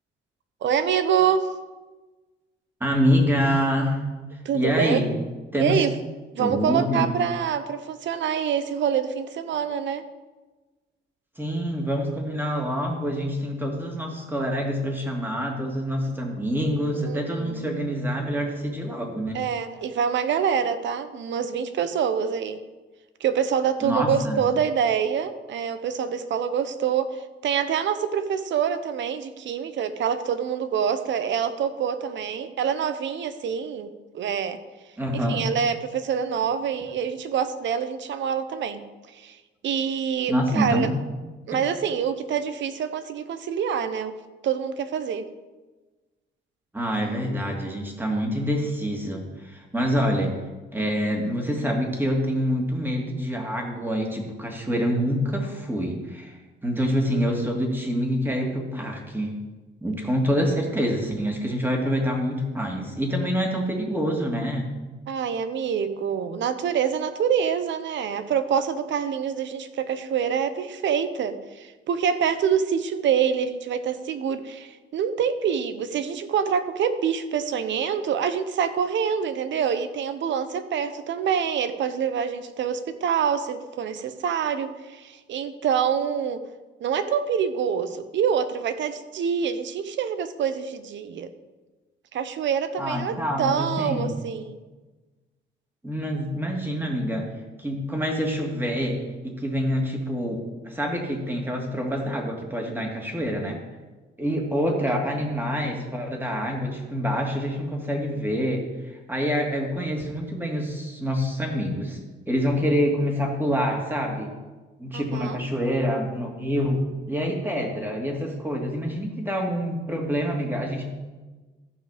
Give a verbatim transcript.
Oi, amigo, Amiga, e tudo aí? bem? E Temos aí, vamos colocar tudo? pra, pra funcionar aí esse rolê do fim de semana, né? Sim, vamos combinar logo. A gente tem todos os nossos colegas para chamar, todos os nossos amigos, até todo mundo se Uhum. organizar, é melhor decidir logo, né? É, e vai uma galera, tá? Umas vinte pessoas aí. Porque o pessoal da turma gostou Nossa, da ideia, é, o pessoal da escola gostou. Tem até a nossa professora também de química, aquela que todo mundo gosta, ela topou também. Ela é novinha, assim, é... Enfim, aham. ela é professora nova e a gente gosta dela, a gente chamou ela também. E, Nossa, cara, então, mas assim, o que tá difícil é conseguir conciliar, né? O que todo mundo quer fazer. ah, é verdade, a gente tá muito indeciso. Mas olha, é, você sabe que eu tenho muito medo de água e tipo cachoeira, eu nunca fui. Então, tipo assim, eu sou do time que quer ir pro parque. Com toda certeza, assim. Acho que a gente vai aproveitar muito mais. E também não é tão perigoso, né? Ai, amigo, natureza é natureza, né? A proposta do Carlinhos da gente ir pra cachoeira é perfeita. Porque é perto do sítio dele, a gente vai estar seguro. Não tem perigo. Se a gente encontrar qualquer bicho peçonhento, a gente sai correndo, entendeu? E tem ambulância perto também. Ele pode levar a gente até o hospital, se for necessário. Então, não é tão perigoso. E outra, vai estar de dia, a gente enxerga as coisas de dia. Cachoeira também não Ah, é tá, mas tão assim. assim. Mas imagina, amiga, que comece a chover e que venha, tipo. Sabe que tem aquelas trombas d'água que pode dar em cachoeira, né? E outra, animais fora da água, tipo, embaixo, a gente não consegue ver. Aí a- eu conheço muito bem os nossos amigos. Eles vão querer começar a pular, sabe? Tipo, na Aham. cachoeira, no rio. E aí pedra e essas coisas. Imagine que dá algum problema, amiga. A gente.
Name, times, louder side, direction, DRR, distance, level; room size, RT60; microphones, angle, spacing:
voice 1, 0.6-1.5 4.4-5.0 5.5-5.9 6.3-10.0 17.0-17.7 19.3-22.6 23.2-34.6 35.3-38.8 39.1-39.4 39.6-40.9 41.5-44.1 44.4-45.3 65.1-86.4 86.8-91.3 92.1-94.6 114.9-115.4, right 7 dB, 70° right, 11 dB, 0.9 m, -26 dB
voice 2, 2.8-4.0 4.5-5.1 5.5-5.8 6.4-7.1 11.4-19.4 23.8-24.4 35.0-35.5 40.3-41.0 41.5-41.6 46.7-50.3 50.7-56.4 56.6-59.3 59.8-64.7 92.8-94.1 95.8-97.3 97.6-99.0 99.2-103.6 104.2-108.6 109.1-112.0 112.3-114.3 114.8-116.8 117.1-120.8, equal, 10° right, 1 dB, 2.4 m, -26 dB
14.0 x 5.8 x 5.0 m, 1.2 s
cardioid pair, 90°, 20 cm